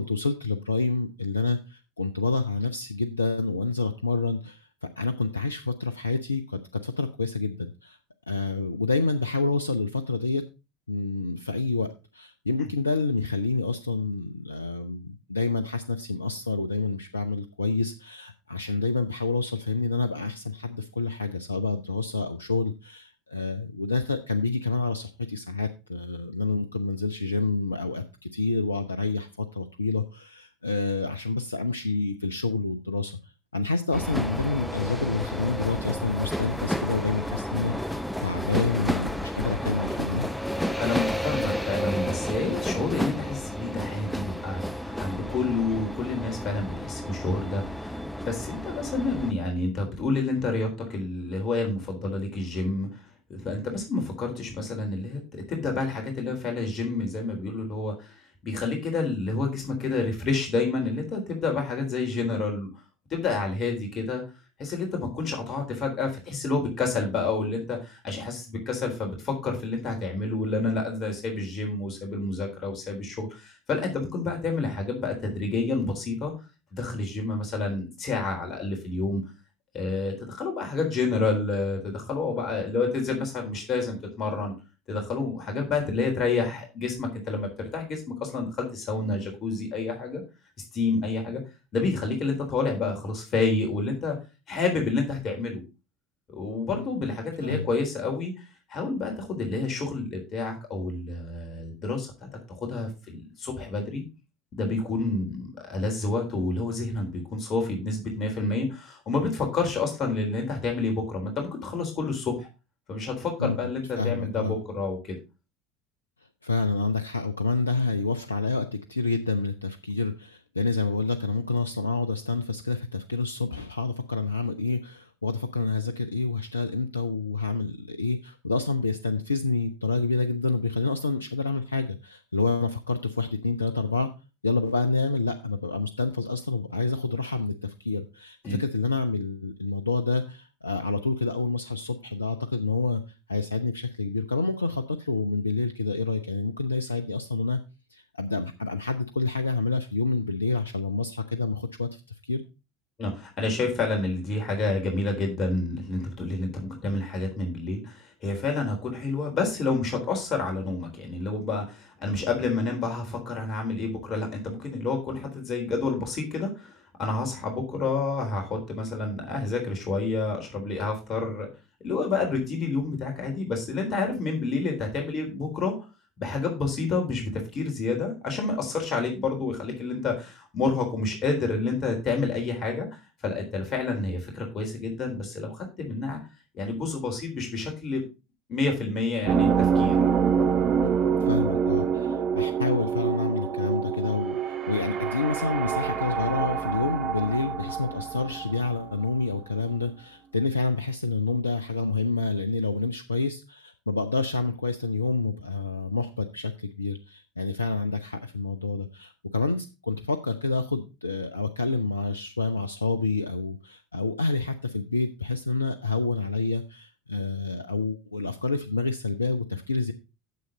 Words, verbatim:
كنت وصلت لprime اللي أنا كنت باضغط على نفسي جدًا وأنزل أتمرّن، فأنا كنت عايش فترة في حياتي كانت كانت فترة كويسة جدًا، آآ ودايمًا باحاول أوصل للفترة ديّة إمم، في أي وقت، إمم. يمكن ده اللي بيخلّيني أصلًا آمم، دايمًا حاسس نفسي مقصّر ودايمًا مش باعمل كويس، عشان دايمًا باحاول أوصل فاهمني، إن أنا أبقى أحسن حد في كل حاجة، سواء بقى دراسة أو شغل، آآ وده ت كان بييجي كمان على صحتي ساعات، آه، إن أنا ممكن ما انزلش gym أوقات كتير واقعد أريّح فترة طويلة، آآ عشان بس أمشي في الشغل والدراسة. أنا حاسس ده أصلًا كمان التغيُّر المؤخراني دوّة أصلًا أثّر على جسمي وجامد أصلًا تعبان ومش قادر أتحرك كتير. أنا متفهمك فعلًا، بس هي الشعور اللي أنت حاسس بيه ده عادي ع عند كُلّه، وكل الناس فعلًا بتحس بالشعور ده. بس أنت مثلًا يعني أنت بتقول اللي أنت رياضتك الهواية المفضلة ليك الgym، فأنت مثلًا ما فكّرتش مثلًا اللي هي ت تبدأ بقى الحاجات اللي هو فعلًا الgym زي ما بيقولوا اللي هو بيخلّيك كده اللي هو جسمك كده refresh دايمًا، اللي أنت تبدأ بقى حاجات زي general وتبدأ على الهادي كده، بحيث اللي أنت ما تكونش قطعت فجأة، فتحس اللي هو بالكسل بقى واللي أنت عشان حاسس بالكسل فبتفكّر في اللي أنت هتعمله، واللي أنا لأ ده سايب الgym وسايب المذاكرة وسايب الشغل، فلأ أنت ممكن بقى تعمل حاجات بقى تدريجيًا بسيطة، تدخّل الgym مثلًا ساعة على الأقل في اليوم، آآ تدخّله بقى حاجات general، تدخّله بقى اللي هو تنزل مثلًا مش لازم تتمرّن، تدخّله حاجات بقى اللي هي تريّح جسمك، أنت لمّا بترتاح جسمك أصلًا دخلت ساونا، جاكوزي، أي حاجة، steam أي حاجة، ده بيخلّيك اللي أنت طالع بقى خلاص فايق واللي أنت حابب اللي أنت هتعمله. وبرضه بالحاجات اللي هي فعلًا. كويسة أوي، حاول بقى تاخد اللي هي الشغل بتاعك أو ال الدراسة بتاعتك تاخدها في الصبح بدري، ده بيكون ألَذ وقت واللي هو ذهنك بيكون صافي بنسبة مية في المية وما بتفكّرش أصلًا للي أنت هتعمل إيه بُكرة، ما أنت ممكن تخلّص كلّه الصبح، فمش هتفكّر بقى إمم، اللي أنت فعلًا، تعمل ده فعلًا. بُكرة وكده. فعلًا عندك حق، وكمان ده هيوفّر عليّا وقت كتير جدًا من التفكير، لإن زي ما باقول لك أنا ممكن أصلًا أقعد أستنفذ كده في التفكير الصبح، هاقعد أفكّر أنا هاعمل إيه، واقعد أفكّر أنا هاذاكر إيه وهاشتغل إمتى وهاعمل إيه، وده أصلًا بيستنفذني بطريقة كبيرة جدًا، وبيخلّيني أصلًا مش قادر أعمل حاجة، اللي هو أنا فكّرت في واحد، اتنين، تلاتة، أربعة يالّا بقى نعمل، لأ أنا بابقى مستنفذ أصلًا وبابقى عايز آخُد راحة من التفكير، إمم. ففكرة إن أنا أعمل الموضوع ده آآ على طول كده أول ما أصحى الصبح، ده أعتقد إن هو هيساعدني بشكل كبير، وكمان ممكن أخطط له من بالليل كده، إيه رأيك؟ يعني ممكن ده يساعدني أصلًا إن أنا أبدأ مح أبقى محدد كل حاجة هاعملها في اليوم من بالليل، عشان لمّا أصحى كده ما آخدش وقت في التفكير. آه، أنا شايف فعلًا إن دي حاجة جميلة جدًا، اللي أنت بتقول لي إن أنت ممكن تعمل حاجات من بالليل، هي فعلًا هتكون حلوة، بس لو مش هتأثّر على نومك، يعني اللي هو بقى أنا مش قبل أمّا أنام بقى هافكّر أنا هاعمل إيه بكرة، لأ، أنت ممكن اللي هو تكون حاطط زي جدول بسيط كده، أنا هاصحى بكرة هاحط مثلًا هاذاكر شوية، أشرب لي هافطر، اللي هو بقى الروتين اليوم بتاعك عادي، بس اللي أنت عارف من بالليل أنت هتعمل إيه بكرة، بحاجات بسيطة مش بتفكير زيادة، عشان ما يأثّرش عليك برضه ويخلّيك اللي أنت مرهق ومش قادر اللي أنت تعمل أي حاجة. فلأ، أنت فعلًا هي فكرة كويسة جدًا، بس لو خدت منها يعني جزء بسيط مش بشكل مية في المية يعني التفكير. فاهمك آه، هاحاول فعلًا أعمل الكلام ده كده، و ويعني أدّيني مثلًا مساحة كده صغيرة في اليوم بالليل، بحيث ما تأثّرش بيها على نومي أو الكلام ده، لإني فعلًا باحس إن النوم ده حاجة مهمة، لإني لو ما نمتش كويس ما باقدرش أعمل كويس تاني يوم، وابقى مُحبَط بشكل كبير، يعني فعلًا عندك حق في الموضوع ده، وكمان س كنت بافكّر كده آخُد أو أتكلّم مع شوية مع أصحابي أو أو أهلي حتى في البيت، بحيث إن أنا أهوّن عليّا آآ أو الأفكار اللي في دماغي السلبية والتفكير الزيادة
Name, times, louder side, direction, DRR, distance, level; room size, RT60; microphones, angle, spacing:
voice 1, 0.0-4.7 5.0-8.0 8.3-10.4 10.9-40.3 96.7-96.9 97.4-97.7 113.4-113.6 114.0-114.6 116.4-134.1 134.4-143.0 143.3-147.6 147.9-152.4 190.8-190.9 191.2-219.9, left 3 dB, 80° left, 9 dB, 0.6 m, -28 dB
sound 1, 33.9-49.3, equal, 5° left, 0.8 m, -31 dB
voice 2, 40.8-53.0 53.3-58.1 58.4-62.7 63.1-64.2 64.6-76.3 76.7-79.2 79.7-84.5 84.9-90.2 90.7-91.4 91.7-94.2 94.5-95.6 96.3-98.4 98.7-102.1 102.5-104.0 104.5-112.5 112.9-115.2 138.4-138.6 153.0-171.5 171.8-175.7 176.2-182.9 183.2-186.2 186.5-188.0 188.5-190.0, left 3 dB, 40° left, 3 dB, 3.8 m, -29 dB
sound 2, 189.3-199.1, right 7 dB, 35° right, 1.0 m, -26 dB
9.4 x 7.7 x 3.9 m, 0.28 s
figure-of-eight pair, 70°, 0 cm